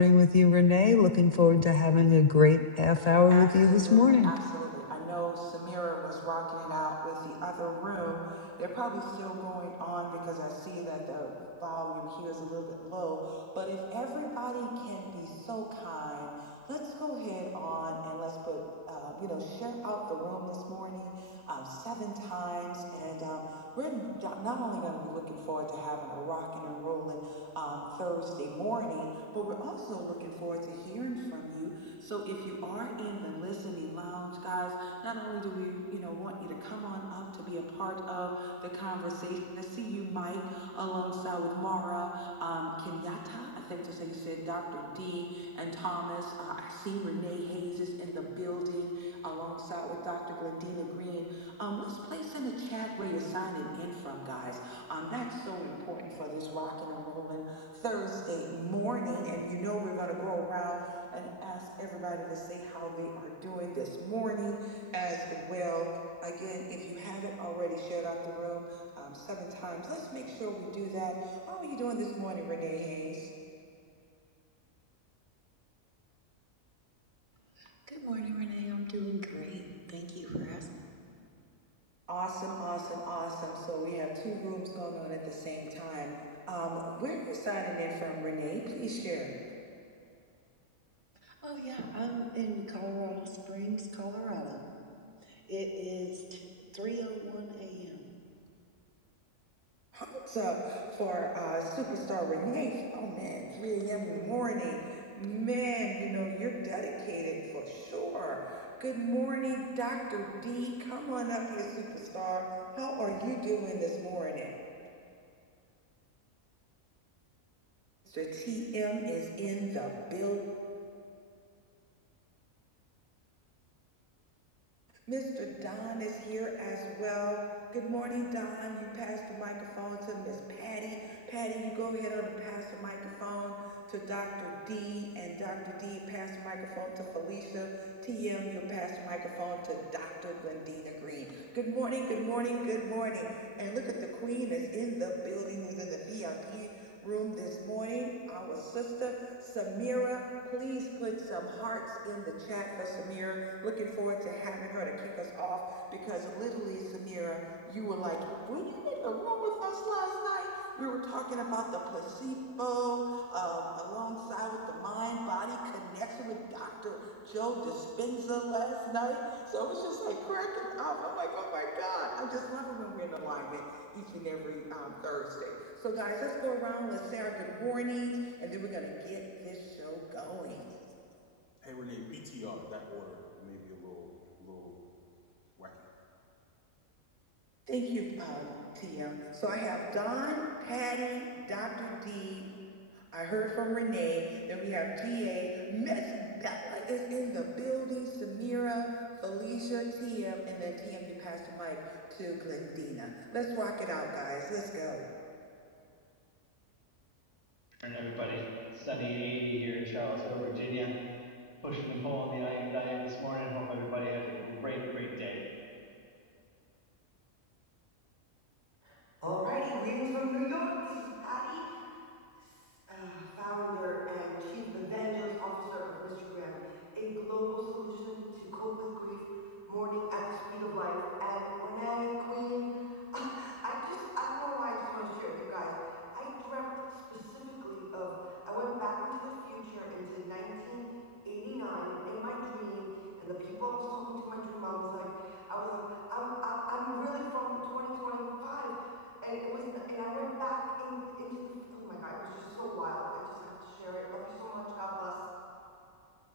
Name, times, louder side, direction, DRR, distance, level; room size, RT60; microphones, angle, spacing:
voice 1, 0.0-4.3, left 5 dB, 70° left, 10 dB, 0.3 m, -21 dB
voice 2, 3.0-65.9 66.2-73.3 82.1-86.2 86.5-89.3 99.9-112.5 112.7-114.5 118.1-120.4 125.1-127.4 127.7-173.6 173.9-180.6 187.7-192.5 192.9-205.0, right 2 dB, 75° right, -1 dB, 3.6 m, -36 dB
voice 3, 77.6-80.7 91.2-94.6 95.2-98.1, right 1 dB, 35° right, 1 dB, 2.5 m, -38 dB
voice 4, 181.6-184.1 184.4-184.8 185.6-185.9, left 3 dB, 90° left, 1 dB, 3.0 m, -46 dB
voice 5, 207.8-208.5 208.7-211.0 211.6-215.4, equal, 20° left, -5 dB, 3.8 m, -36 dB
voice 6, 218.8-221.9 222.4-222.5 222.9-229.2 229.7-240.8 241.2-248.7 249.0-255.2, equal, 15° right, -5 dB, 7.1 m, -38 dB
21.5 x 14.5 x 9.0 m, 2.5 s
omnidirectional pair, 1.5 m